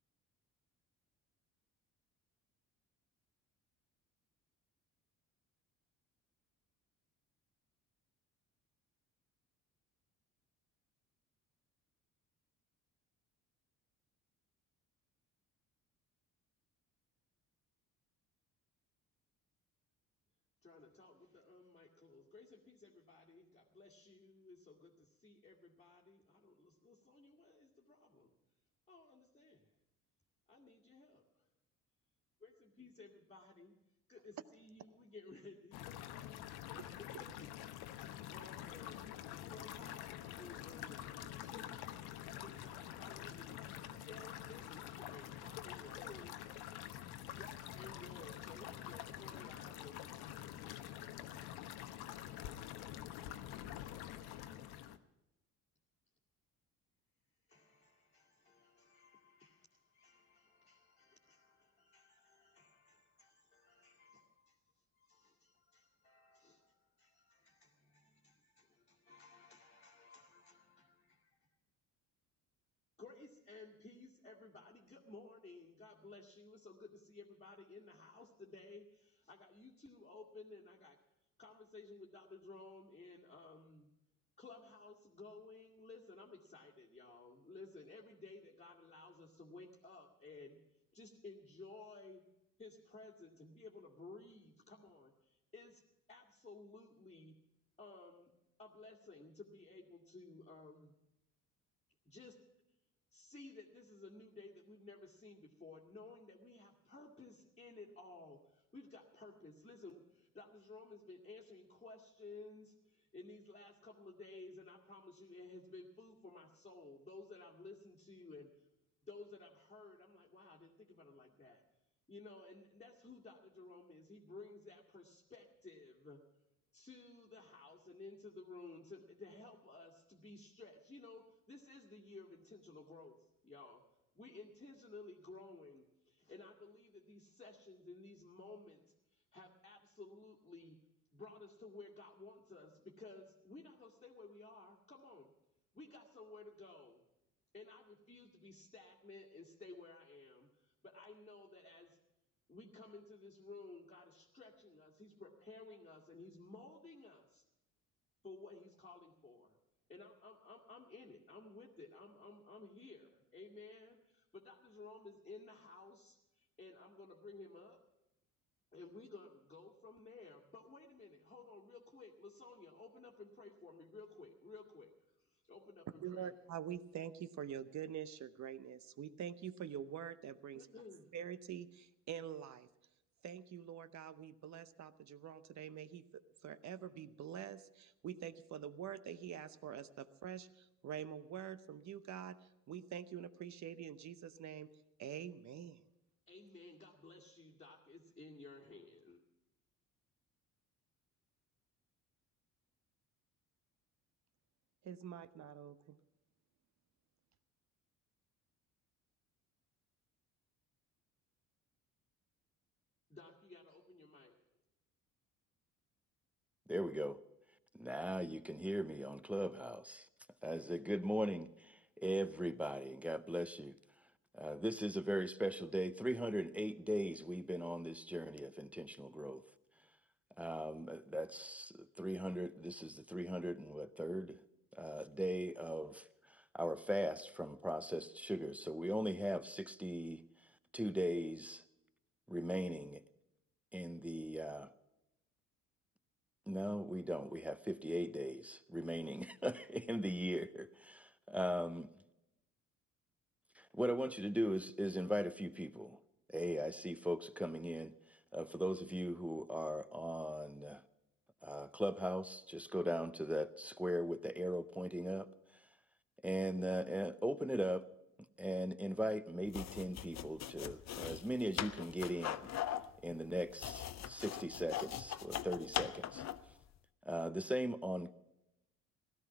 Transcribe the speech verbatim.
Trying to talk with the um, mic closed. Grace and peace, everybody. God bless you. It's so good to see everybody. I don't, little Sonia, what is the problem? I don't understand. I need your help. Grace and peace, everybody. Good to see you. We get ready. Grace and peace, everybody. Good morning. God bless you. It's so good to see everybody in the house today. I got YouTube open and I got conversation with Doctor Jerome in um, Clubhouse going. Listen, I'm excited, y'all. Listen, every day that God allows us to wake up and just enjoy his presence and be able to breathe, come on, is absolutely um, a blessing to be able to um, just see that this is a new day that we've never seen before, knowing that we have purpose in it all. We've got purpose. Listen, Doctor Jerome has been answering questions in these last couple of days, and I promise you it has been food for my soul. Those that I've listened to and those that I've heard, I'm like, wow, I didn't think about it like that. You know, and that's who Doctor Jerome is. He brings that perspective to the house and into the room to, to help us to be stretched. You know, this is the year of intentional growth, y'all. We're intentionally growing. And I believe that these sessions and these moments have absolutely brought us to where God wants us, because we're not going to stay where we are. Come on. We got somewhere to go. And I refuse to be stagnant and stay where I am. But I know that as we come into this room, God is stretching us, he's preparing us, and he's molding us for what he's calling for. And I'm, I'm, I'm in it, I'm with it, I'm, I'm, I'm here, amen? But Doctor Jerome is in the house, and I'm gonna bring him up, and we're gonna go from there. But wait a minute, hold on real quick. LaSonia, open up and pray for me real quick, real quick. Open up and pray. Lord God, we thank you for your goodness, your greatness. We thank you for your word that brings prosperity and life. Thank you, Lord God. We bless Doctor Jerome today. May he forever be blessed. We thank you for the word that he has for us, the fresh rhema word from you, God. We thank you and appreciate it in Jesus' name. Amen. Amen. God bless you, Doc. It's in your hand. His mic not open. Doc, you got to open your mic. There we go. Now you can hear me on Clubhouse. As a good morning, everybody, and God bless you. Uh, this is a very special day. three hundred eight days we've been on this journey of intentional growth. Um, that's three hundred. This is the three hundred and what third uh, day of our fast from processed sugars. So we only have sixty-two days remaining in the. Uh, no, we don't. We have fifty-eight days remaining in the year. Um, what I want you to do is is invite a few people. Hey, I see folks are coming in. Uh, for those of you who are on uh, Clubhouse, just go down to that square with the arrow pointing up and, uh, and open it up and invite maybe ten people to, uh, as many as you can get in in the next sixty seconds or thirty seconds. Uh, the same on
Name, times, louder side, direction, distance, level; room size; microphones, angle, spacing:
voice 1, 20.6-28.3 28.9-29.7 30.5-31.5 32.4-33.7 34.1-36.3 36.7-37.5 38.3-46.4 47.3-50.4 50.8-51.1 57.5-64.6 65.0-71.4 73.0-81.0 81.4-83.9 84.4-90.6 90.9-92.3 92.6-95.8 96.1-97.4 97.8-98.3 98.6-100.9 102.1-102.4 103.1-118.7 119.0-121.6 122.1-126.2 126.7-133.8 134.1-140.8 141.1-145.3 145.7-147.1 147.5-152.0 152.5-157.4 158.2-159.6 159.9-167.8 168.7-176.3 180.5-181.1 196.3-199.2 213.1-214.4, left 3 dB, 15° left, 2.1 m, -56 dB
sound 1, 35.7-55.0, left 12 dB, 60° left, 0.9 m, -47 dB
voice 2, 176.0-180.6 181.1-182.7 183.2-192.4 192.7-194.7 195.0-195.8 204.8-206.0, right 9 dB, 40° right, 0.8 m, -46 dB
voice 3, 216.7-217.2 217.7-220.1 220.4-223.7 224.3-229.4 230.4-234.4 234.7-240.2 240.7-241.6 242.3-243.0 243.7-244.7 246.5-251.9 253.6-256.0 256.3-257.9 258.3-260.8 261.4-265.3 266.2-267.9 268.4-272.5 273.0-276.2 277.1-278.2, equal, 5° right, 0.5 m, -39 dB
sound 2, 269.5-276.5, left 12 dB, 40° left, 0.7 m, -41 dB
17.0 x 13.0 x 5.8 m
hypercardioid pair, 55°, 42 cm